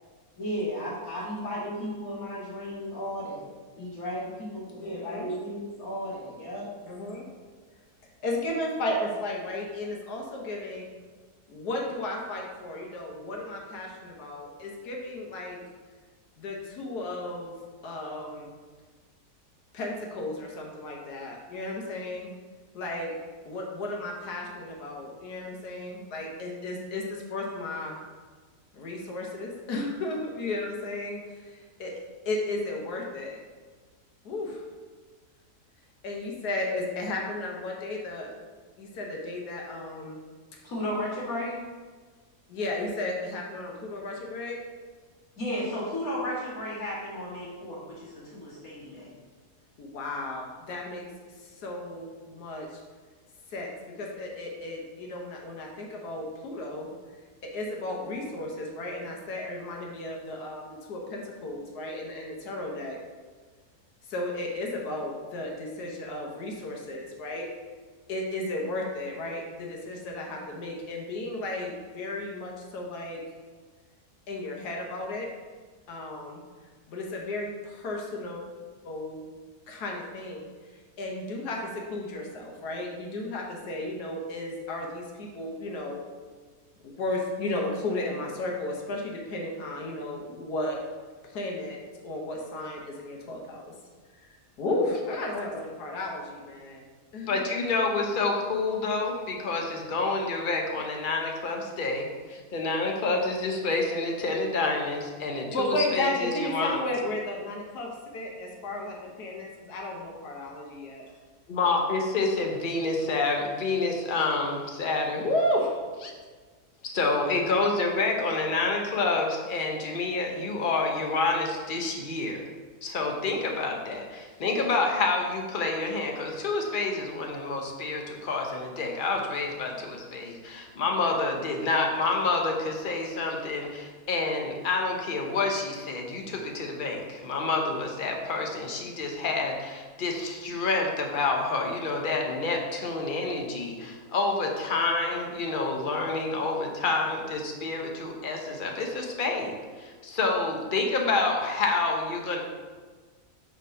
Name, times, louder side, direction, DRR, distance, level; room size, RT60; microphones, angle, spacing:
voice 1, 0.4-3.5 3.8-6.7 40.6-41.6 45.4-49.1, equal, 65° left, -8 dB, 2.5 m, -34 dB
voice 2, 4.7-5.3 6.9-7.3 8.2-10.9 11.5-15.6 16.4-17.6 17.8-18.5 19.7-22.3 22.7-23.1 23.4-28.0 28.7-32.0 32.2-33.4 34.2-34.6 36.0-38.3 38.8-40.2 42.5-44.6 49.8-51.1 51.4-52.8 53.5-53.7 54.0-56.9 57.4-63.0 64.1-67.5 68.1-73.2 74.3-75.3 75.9-76.4 76.9-78.4 78.8-79.2 79.7-86.0 86.8-90.8 91.2-93.7 94.6-96.8 97.1-97.4 105.5-111.0 115.1-115.8, left 2 dB, 85° left, 0 dB, 1.5 m, -34 dB
voice 3, 97.3-106.8 111.5-115.3 116.8-122.4 122.8-149.5 149.8-152.4, left 3 dB, 45° left, 2 dB, 0.8 m, -28 dB
5.9 x 3.3 x 5.5 m, 1.4 s
omnidirectional pair, 1.7 m